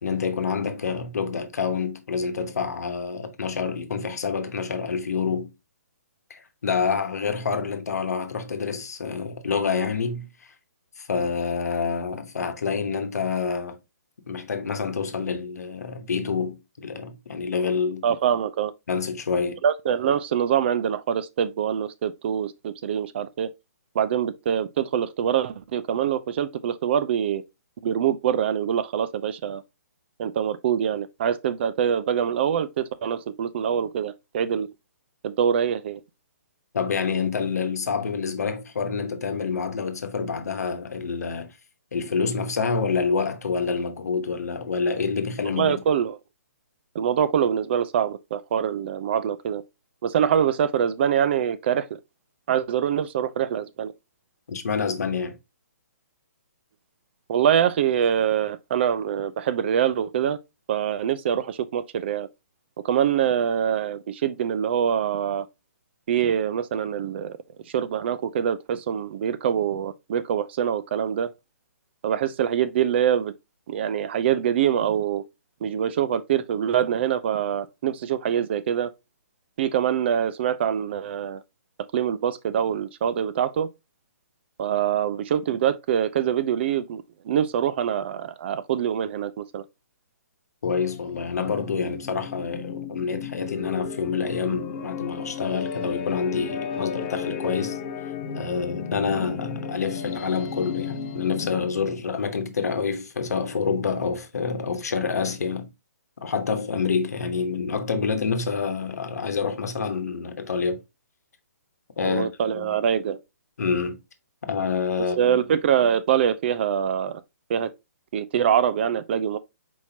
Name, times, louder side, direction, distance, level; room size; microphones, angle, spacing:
voice 1, 0.0-5.5 6.3-10.3 11.0-13.8 14.3-18.1 18.9-19.6 36.7-41.5 41.9-45.8 54.5-55.4 90.6-97.8 98.3-105.7 106.2-110.8 112.0-112.3 112.5-112.8 113.6-114.0 114.4-115.4, left 5 dB, 70° left, 1.0 m, -27 dB
voice 2, 18.0-18.7 19.6-23.5 23.9-27.4 27.8-29.6 30.2-34.7 35.2-36.0 45.6-46.2 46.9-49.6 50.0-51.9 52.5-53.9 57.3-60.4 60.7-62.3 62.8-65.5 66.1-67.4 67.7-71.3 72.0-73.3 73.7-75.2 75.6-78.9 79.6-81.4 81.9-83.7 84.6-89.6 112.0-113.2 115.2-117.2 117.5-117.7 118.1-119.4, right 9 dB, 40° right, 0.4 m, -24 dB
sound 1, 90.6-102.0, left 7 dB, 35° left, 0.6 m, -34 dB
4.6 x 4.2 x 2.7 m
hypercardioid pair, 145°, 9 cm